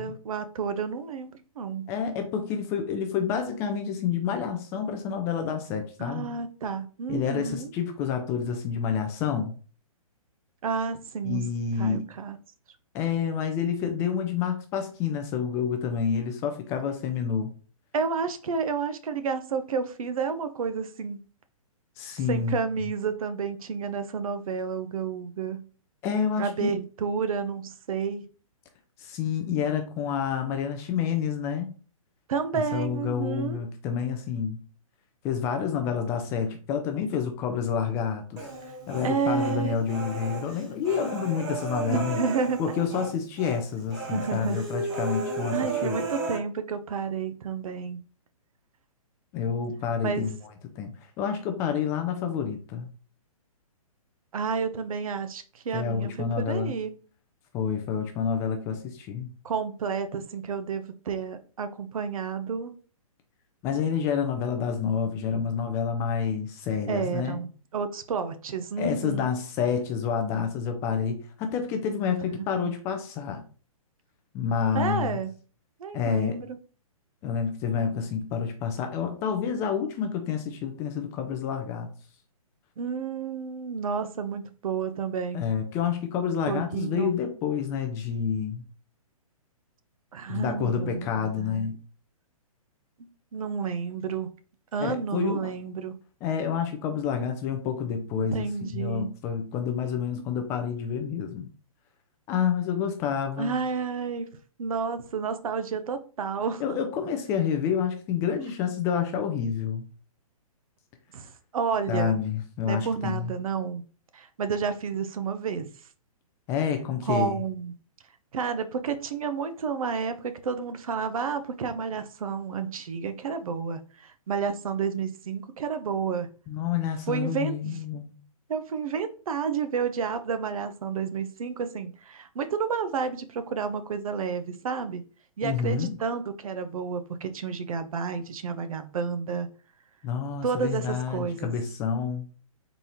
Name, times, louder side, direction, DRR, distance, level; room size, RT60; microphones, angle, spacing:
voice 1, 0.0-1.9 6.0-7.7 10.6-11.5 11.8-12.4 17.9-21.2 22.3-25.6 26.4-28.3 32.3-33.6 39.0-39.8 41.9-42.6 44.1-44.6 45.5-48.0 50.0-50.3 54.3-56.1 56.4-56.9 59.4-62.7 65.3-65.4 66.9-69.3 72.1-72.7 74.7-75.3 75.8-76.6 82.8-85.4 86.5-87.1 90.1-91.6 93.0-94.3 94.7-96.0 98.2-99.1 103.4-104.3 104.6-106.8 108.4-108.5 111.1-112.1 112.6-113.8 114.1-115.7 117.1-117.7 118.3-126.3 127.1-127.8 128.5-135.0 135.4-139.5 140.4-141.5, right 6 dB, 70° right, 10 dB, 0.7 m, -30 dB
voice 2, 1.9-6.3 7.1-9.5 11.2-12.0 12.9-17.5 22.0-22.5 26.0-26.7 29.0-31.7 32.5-34.6 35.2-38.5 38.9-42.2 42.6-46.0 49.3-50.3 50.8-52.9 55.7-56.7 57.5-59.3 63.6-67.4 68.8-73.4 74.3-75.2 75.9-76.4 77.2-81.9 85.3-88.7 90.3-91.8 94.8-95.5 96.2-98.5 98.7-101.5 102.3-103.6 106.6-109.8 111.9-113.3 116.5-117.4 126.5-128.2 135.4-135.9 140.0-142.2, left 7 dB, 15° left, 6 dB, 0.3 m, -28 dB
Human voice, 38.4-39.6 39.9-43.1 43.4-43.6 43.9-46.4, right 3 dB, 20° right, 1.5 m, -34 dB
4.0 x 3.6 x 2.8 m, 0.38 s
hypercardioid pair, 145°, 19 cm